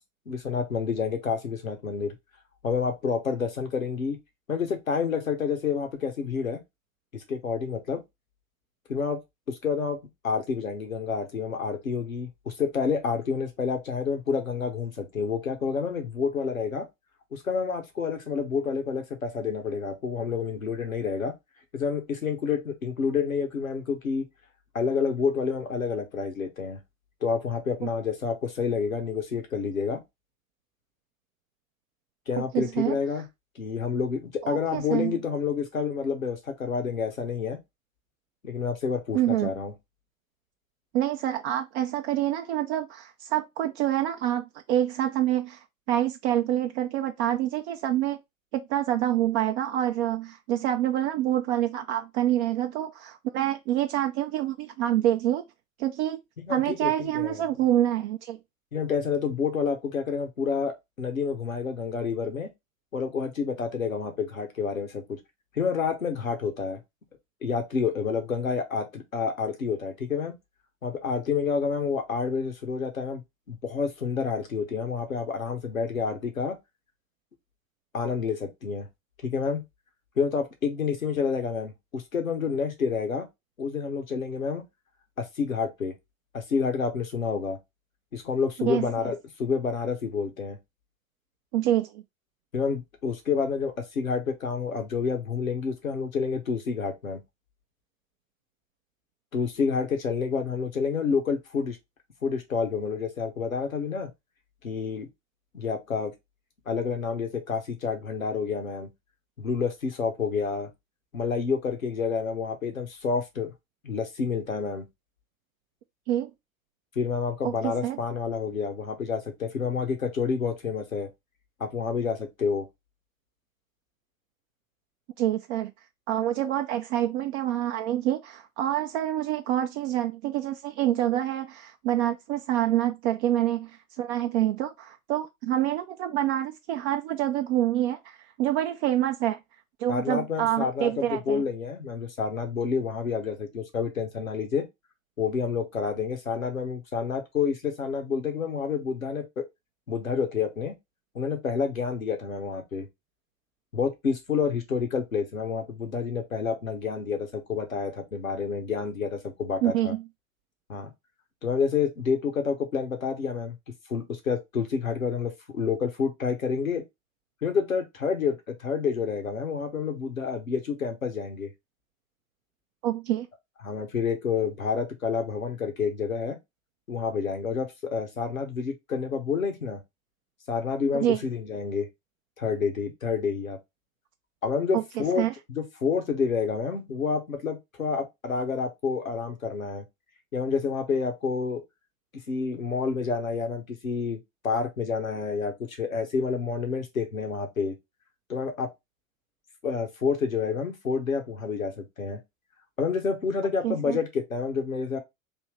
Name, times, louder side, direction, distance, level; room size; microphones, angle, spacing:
voice 1, 0.3-2.1 2.6-4.2 4.5-6.6 7.1-8.0 8.9-9.2 9.5-10.0 10.2-16.9 17.3-21.3 21.7-24.3 24.7-26.8 27.2-30.0 32.3-33.3 33.6-37.6 38.4-39.7 56.4-57.4 58.7-62.5 62.9-65.2 65.5-66.8 67.4-70.3 70.8-73.2 73.5-76.6 77.9-78.9 79.2-79.6 80.2-83.3 83.6-84.6 85.2-85.9 86.3-87.6 88.1-90.6 92.5-97.2 99.3-101.8 102.2-104.1 104.6-105.1 105.5-106.1 106.7-108.9 109.4-110.7 111.1-113.5 113.8-114.8 117.0-121.1 121.6-122.7 139.9-144.7 145.2-149.4 149.9-150.7 151.1-152.9 153.7-159.9 160.7-160.9 161.4-163.5 163.9-166.8 167.4-171.5 173.6-176.4 176.9-179.8 180.5-181.9 182.4-183.6 184.4-189.8 190.3-191.6 192.3-197.8 198.3-198.7 199.6-202.2 202.8-205.0, left 5 dB, 90° left, 0.9 m, -29 dB
voice 2, 32.4-33.0 34.5-35.2 39.1-39.5 40.9-48.2 48.5-55.4 55.8-56.2 56.5-58.4 88.6-88.9 91.5-92.0 116.1-116.3 117.4-118.0 125.2-125.7 126.1-133.7 134.0-139.4 139.8-141.4 159.6-160.0 172.8-173.3 180.9-181.2 184.7-185.3 203.6-204.0, right 12 dB, 55° right, 0.5 m, -27 dB
3.4 x 2.7 x 3.2 m
figure-of-eight pair, 75°, 40 cm